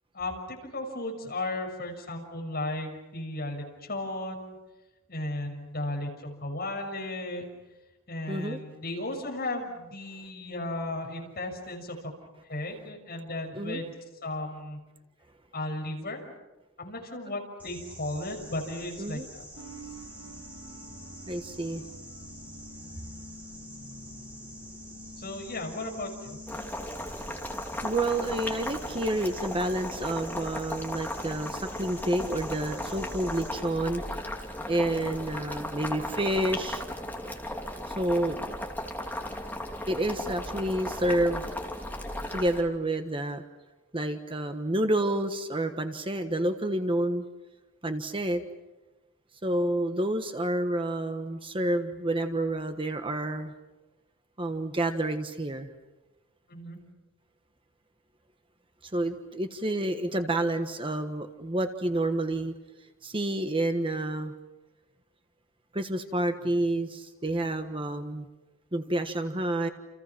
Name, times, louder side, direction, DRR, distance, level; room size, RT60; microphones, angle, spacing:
voice 1, 0.1-4.6 5.1-7.4 8.1-12.1 12.5-13.9 14.2-14.8 15.5-16.2 16.8-19.4 25.2-26.4 34.9-35.2 56.5-56.8, left 2 dB, 45° left, 1 dB, 6.3 m, -35 dB
voice 2, 8.3-8.6 13.5-13.8 19.0-19.3 21.3-21.8 23.8-24.1 27.8-34.0 34.7-36.8 37.9-38.4 39.9-41.4 42.3-43.4 43.9-47.2 47.8-48.4 49.4-53.5 54.4-55.7 58.8-62.5 63.0-64.3 65.7-68.3 68.7-69.7, right 1 dB, 25° right, 7 dB, 1.3 m, -29 dB
sound 1, 17.6-33.5, equal, 10° right, 7.4 m, -47 dB
sound 2, 19.6-26.7, equal, 90° right, 4.3 m, -48 dB
Boiling, 26.5-42.6, left 1 dB, 10° left, 2.8 m, -36 dB
29.5 x 29.0 x 6.1 m, 1.1 s
head